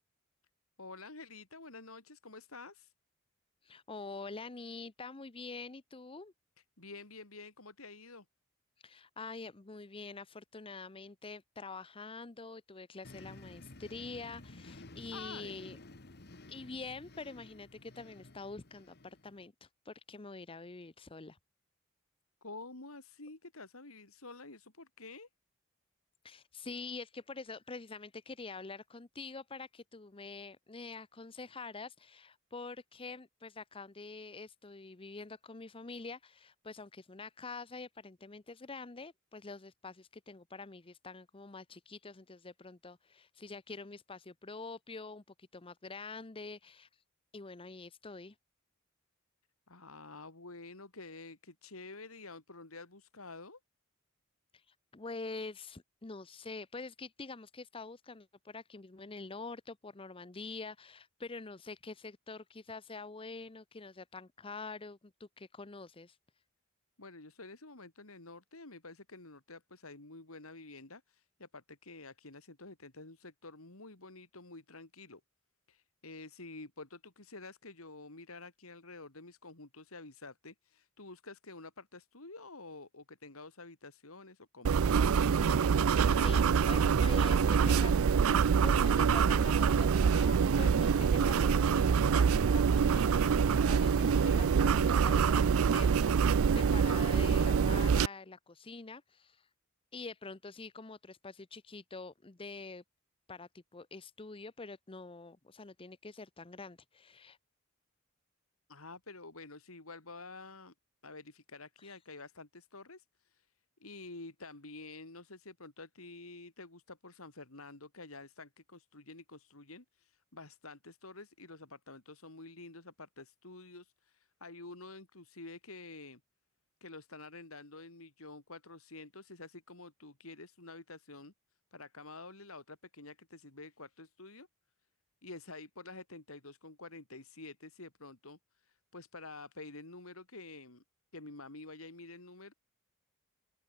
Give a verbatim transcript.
Hola Angelita, buenas noches, ¿cómo estás? Hola Anita, muy bien, ¿y tú? Bien, bien, bien, ¿cómo te ha ido? Ay, muy bien, afortunadamente trabajando, tuve clase de la maestría Ay, y, y bien, pero imagínate que también estaba buscando apartamento porque me voy a ir a vivir sola. ¿cómo así que te vas a vivir sola y eso por qué? Sí, es que por eso precisamente quería hablar contigo para que tú me, me aconsejaras, porque pues acá donde estoy viviendo con mi familia, pues aunque es una casa y aparentemente es grande, pues los espacios que tengo para mí sí están como más chiquitos, entonces de pronto si ya quiero mi espacio propio, un poquito más grande, y bueno, ahí estoy. Ah, bueno, qué, qué chévere, ¿y a- por dónde has buscado? Pues no sé, pues es que digamos que estaba buscando por aquí mismo en el norte o por Normandía, pero no sé qué sector quizás sea bueno, que no sea tan caro. ¿Tú qué conoces? Bueno, yo estoy en ese momento en el norte, y a mí me parece que en el norte pues hay muy buena vivienda y aparte que aquí en la ciento setenta es un sector muy bonito, muy tranquilo. Eh, si pronto tú quisieras que yo mirara aquí alrededor de mis conjuntos y avisarte, ¿tú buscas que un aparta estudio o, o que tenga dos habitaciones o cómo? Sí, pues la idea es, pues sí, básicamente dos, dos, tres habitaciones y pues de pronto que tuviera como una habitación separada de la sala, de la cocina. Y de pronto sí, como otro espacio chiquito de para tipo estudio, pero no, o sea, no tiene que ser tan grande. Ah, pero bueno, sí, igual voy a, a verificar aquí, acá hay bastantes torres y también no sé si de pronto a ti te gusta por San Fernando, que allá están que construyen y construyen bastantes torres y los apartamentos son muy lindos, aparta estudios. Hay uno inclusive que, que lo están arrendando en millón cuatrocientos, es así como tú quieres una habitación para cama doble, la otra pequeña que te sirve de cuarto estudio. Y es ahí por la setenta y dos con cuarenta y siete, si de pronto, pues para pedir el número que, que mi mami vaya y mire el número.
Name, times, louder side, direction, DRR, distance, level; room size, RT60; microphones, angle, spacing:
voice 1, 0.8-2.9 6.8-8.2 15.1-15.6 22.4-25.3 49.7-53.6 67.0-75.2 75.7-84.8 108.7-110.7 111.0-113.5 113.8-126.2 126.8-131.3 131.7-134.5 135.2-140.8 141.1-142.5, left 3 dB, 90° left, 3.4 m, -49 dB
voice 2, 3.6-6.3 8.8-15.8 16.5-21.4 26.2-46.9 47.3-48.3 54.5-54.6 54.9-66.2 85.8-87.9 88.6-99.5 99.9-102.8 103.3-107.4 111.8-111.9, left 3 dB, 25° left, 0.8 m, -46 dB
sound 1, 13.0-19.5, left 2 dB, 50° left, 1.7 m, -53 dB
sound 2, 84.6-98.1, right 6 dB, 85° right, 0.4 m, -26 dB
open air
head